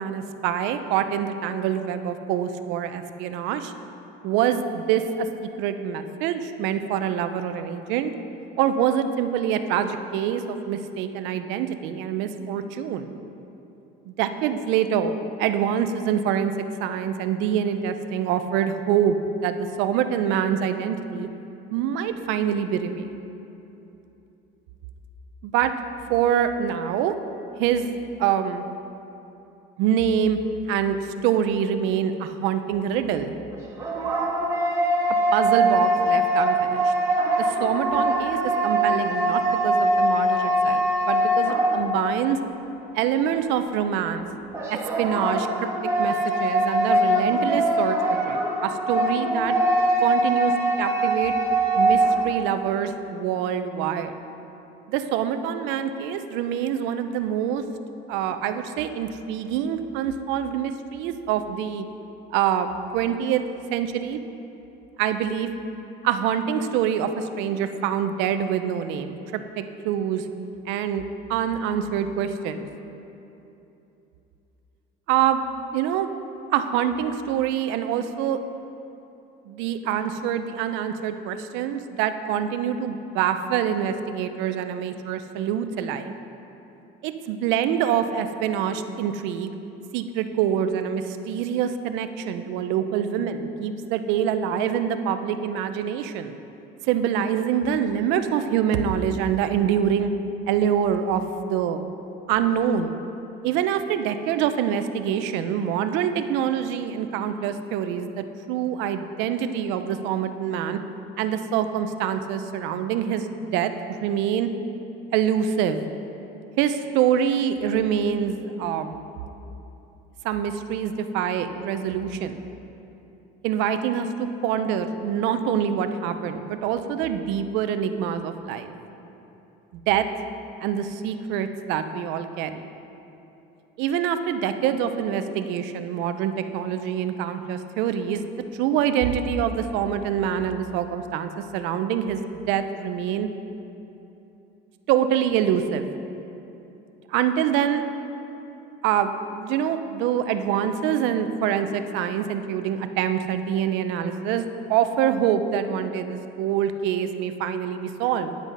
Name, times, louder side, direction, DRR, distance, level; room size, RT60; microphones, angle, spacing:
voice 1, 0.0-3.7 4.2-5.3 5.6-8.1 8.6-13.1 14.1-15.1 15.4-16.5 16.8-19.2 19.4-21.3 21.7-23.2 25.4-25.7 26.1-27.1 27.6-27.9 28.2-28.6 29.8-30.4 30.7-33.3 35.3-36.9 37.4-42.4 42.9-44.2 44.7-45.7 46.0-48.0 48.3-49.6 50.0-50.5 50.8-51.3 51.8-54.1 54.9-57.6 58.1-61.8 62.3-63.4 63.7-64.2 65.0-65.5 66.0-70.2 70.7-71.0 71.3-72.7 75.1-75.5 75.7-76.1 76.5-78.4 79.5-86.1 87.0-89.5 89.9-96.4 96.9-100.1 100.5-101.2 101.5-101.8 102.3-102.9 103.4-110.8 111.2-113.3 113.5-113.7 114.0-114.5 115.1-115.8 116.6-119.0 120.2-122.4 123.4-128.7 129.9-130.1 130.6-132.7 133.8-138.2 138.5-143.3 144.9-145.8 147.1-147.8 148.8-158.4, right 9 dB, 80° right, 9 dB, 0.6 m, -25 dB
sound 1, 33.5-42.2 44.5-52.3, right 1 dB, 15° right, 1.4 m, -22 dB
9.7 x 6.1 x 5.3 m, 2.9 s
cardioid pair, 155°, 18 cm